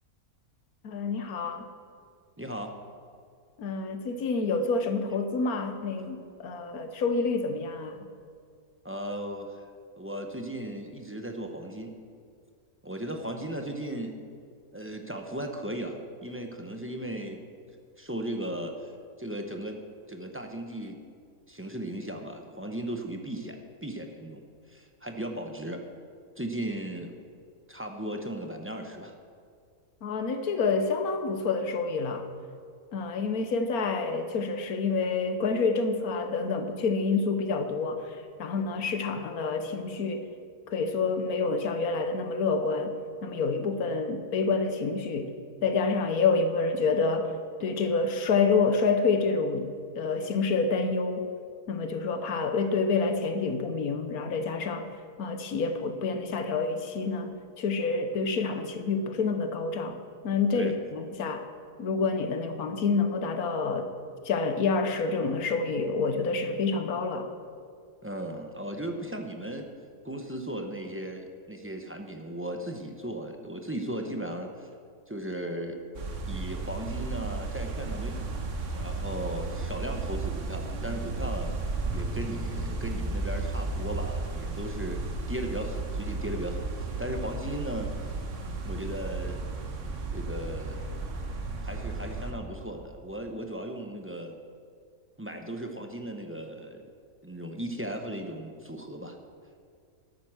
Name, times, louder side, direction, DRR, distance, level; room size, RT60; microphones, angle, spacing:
voice 1, 0.8-1.7 3.6-8.1 30.0-32.3 32.9-40.3 40.7-43.0 43.2-45.3 45.6-47.3 47.6-51.3 51.7-54.9 55.2-61.4 61.8-63.9 64.2-67.3, left 4 dB, 75° left, 8 dB, 1.4 m, -28 dB
voice 2, 2.4-2.7 8.8-9.6 10.0-11.9 12.8-14.1 14.7-17.4 17.7-18.9 19.2-19.8 20.1-21.0 21.5-23.6 23.8-24.4 24.7-25.8 26.4-27.1 27.7-29.1 60.5-60.7 68.0-69.7 70.0-74.7 75.1-75.8 76.3-78.3 78.7-81.5 81.9-85.0 85.3-87.9 88.6-89.4 90.1-90.9 91.6-94.4 95.2-96.8 97.2-99.2, right 1 dB, 10° right, 4 dB, 0.8 m, -36 dB
windy evening on the cemetery, 75.9-92.3, right 3 dB, 55° right, 1.5 m, -34 dB
13.0 x 9.1 x 6.3 m, 2.2 s
omnidirectional pair, 1.6 m